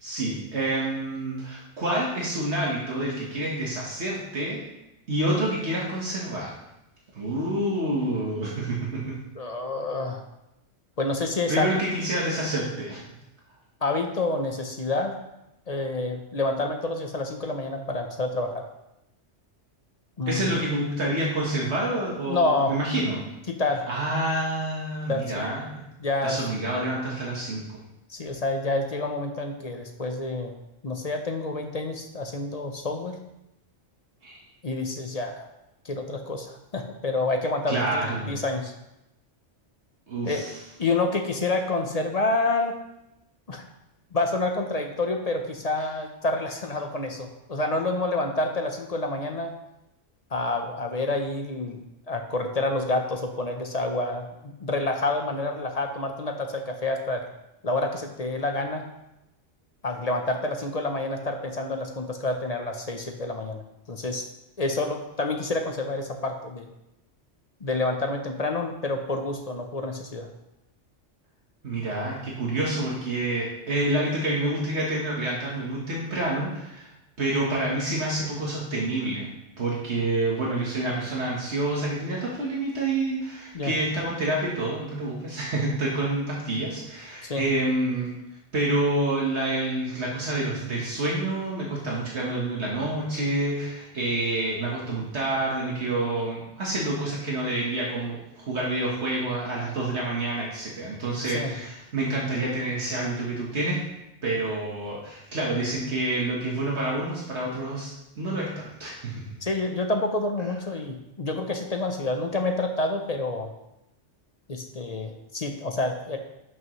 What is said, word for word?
Sí. Em, ¿cuál es un hábito del que quieres deshacerte y otro que quieras conservar? Uh. Ah, pues no sé si es Primero, ¿qué quisieras deshacerte? hábito o necesidad eh, levantarme todos los días a las cinco de la mañana para empezar a trabajar. ¿Eso es lo que te gustaría conservar o, o me No, imagino? quitar. Ah, That's it. mira. Estás Ya, obligado a levantarte a las cinco. sí, o sea, ya llega un momento en que después de, no sé, ya tengo veinte años haciendo software y dices, ya, quiero otras cosas, pero hay que aguantar los Claro. diez años. Eh, Uf. y uno que quisiera conservar, va a sonar contradictorio, pero quizá está relacionado con eso. O sea, no es lo mismo levantarte a las cinco de la mañana a, a ver ahí, a corretear a los gatos o ponerles agua, relajado, de manera relajada, tomarte una taza de café hasta la hora que se te dé la gana, a levantarte a las cinco de la mañana, estar pensando en las juntas que vas a tener a las seis siete de la mañana. Entonces, eso lo- también quisiera conservar esa parte de, de levantarme temprano, pero por gusto, no por necesidad. Mira, qué curioso, porque es el hábito que a mí me gustaría tener, levantarme muy temprano, pero para mí se me hace poco sostenible, porque, bueno, yo soy una persona ansiosa que tiene estos problemitas ahí, Ya, que está con terapia y todo, no te preocupes, estoy con pastillas. sí, Em, pero la, el- la cosa de los- del sueño me cuesta mucho quedarme dormido en la noche, eh, me acuesto muy tarde, me quedo haciendo cosas que no debería, como jugar videojuegos a las dos de la mañana, etcétera. Entonces, sí, me encantaría tener ese hábito que tú tienes, pero claro, dicen que lo que es bueno para unos, para otros no lo es tanto. sí, yo, yo tampoco duermo mucho y yo creo que sí tengo ansiedad. Nunca me he tratado, pero este, sí, o sea, eh,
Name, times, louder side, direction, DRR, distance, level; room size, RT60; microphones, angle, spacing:
voice 1, 0.0-4.6 5.1-6.5 7.1-9.1 11.5-13.0 20.3-23.2 23.9-25.8 26.2-27.8 34.2-34.4 37.7-38.3 40.1-40.5 71.6-76.9 77.2-79.3 79.6-88.1 88.5-103.8 104.2-107.9 108.2-109.2, right 2 dB, 65° right, -4 dB, 1.7 m, -28 dB
voice 2, 9.4-10.2 11.0-11.8 13.8-15.1 15.7-18.6 20.2-20.5 22.2-22.8 23.5-23.9 25.1-25.5 26.0-26.4 28.1-30.5 30.8-33.2 34.6-35.5 35.8-38.7 40.3-40.5 40.8-42.7 43.5-43.6 44.1-49.6 50.3-57.3 57.6-58.8 59.8-64.2 64.6-66.7 67.6-70.3 83.5-83.7 87.2-87.4 101.3-101.5 109.4-113.5 114.5-116.2, left 2 dB, 40° left, 4 dB, 0.8 m, -28 dB
11.5 x 6.2 x 3.1 m, 0.90 s
omnidirectional pair, 1.2 m